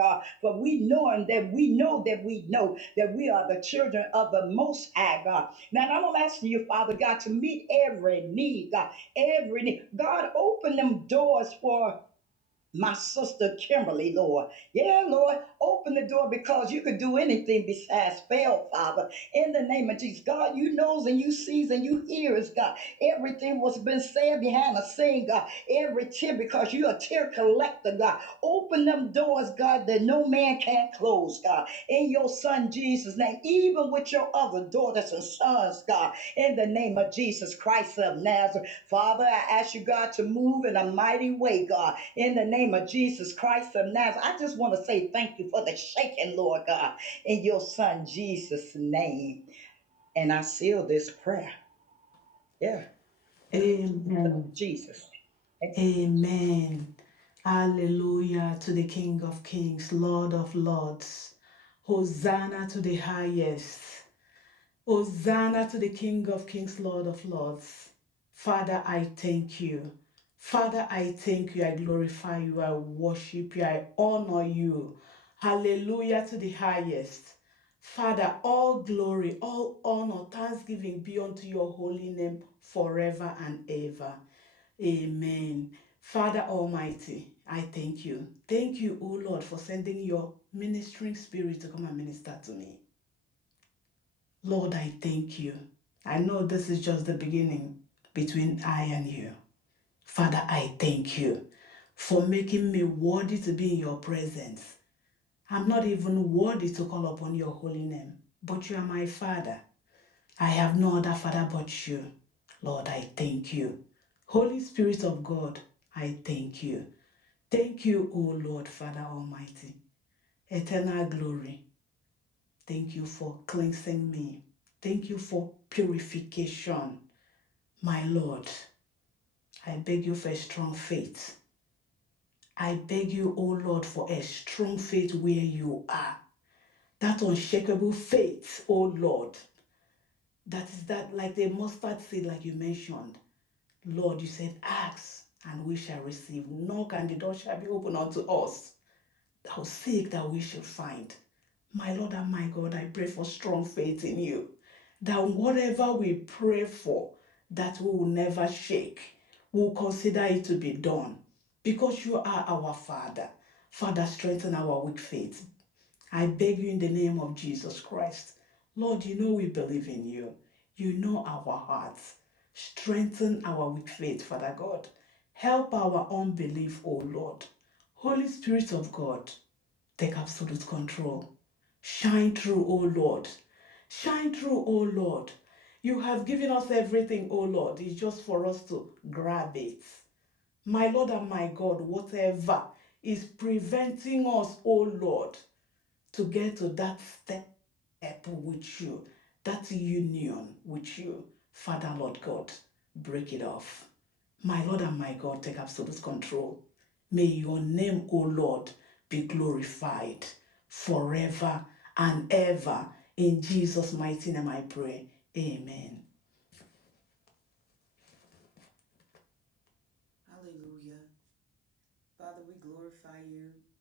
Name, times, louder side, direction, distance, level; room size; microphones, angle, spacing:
voice 1, 0.0-12.0 12.7-49.7 50.1-51.6 52.6-52.8 54.6-55.0 55.6-55.7, right 5 dB, 35° right, 0.5 m, -26 dB
voice 2, 53.5-54.5 55.7-56.9 57.4-61.3 61.9-64.0 64.9-67.9 68.4-69.9 70.4-77.2 77.8-82.4 82.7-84.2 84.8-85.7 86.0-90.3 90.5-92.7 94.4-95.6 96.0-97.7 98.1-99.4 100.1-104.7 105.5-108.1 108.4-109.6 110.4-112.1 112.6-113.8 114.3-115.5 115.9-116.8 117.5-119.7 120.5-121.6 122.7-124.4 124.8-125.5 125.7-127.0 127.8-128.7 129.6-131.3 132.6-136.2 137.0-139.4 140.5-143.1 143.8-148.6 149.4-151.1 151.7-157.1 157.5-159.1 159.5-161.2 161.6-163.3 163.7-165.5 166.1-168.2 168.8-170.3 170.8-172.1 172.6-174.8 175.4-177.3 178.0-179.3 180.0-181.2 181.8-183.4 183.7-185.3 185.8-190.0 190.7-192.6 193.0-195.4 196.1-197.4 198.0-199.0 199.4-201.2 201.5-202.6 202.9-203.8 204.4-206.5 207.1-208.6 209.1-210.3 210.7-211.6 212.0-212.9 213.2-215.0 215.3-216.0, left 4 dB, 50° left, 0.8 m, -30 dB
voice 3, 220.3-221.1 222.2-223.6, right 9 dB, 75° right, 0.8 m, -49 dB
4.1 x 2.2 x 2.3 m
cardioid pair, 90°, 20 cm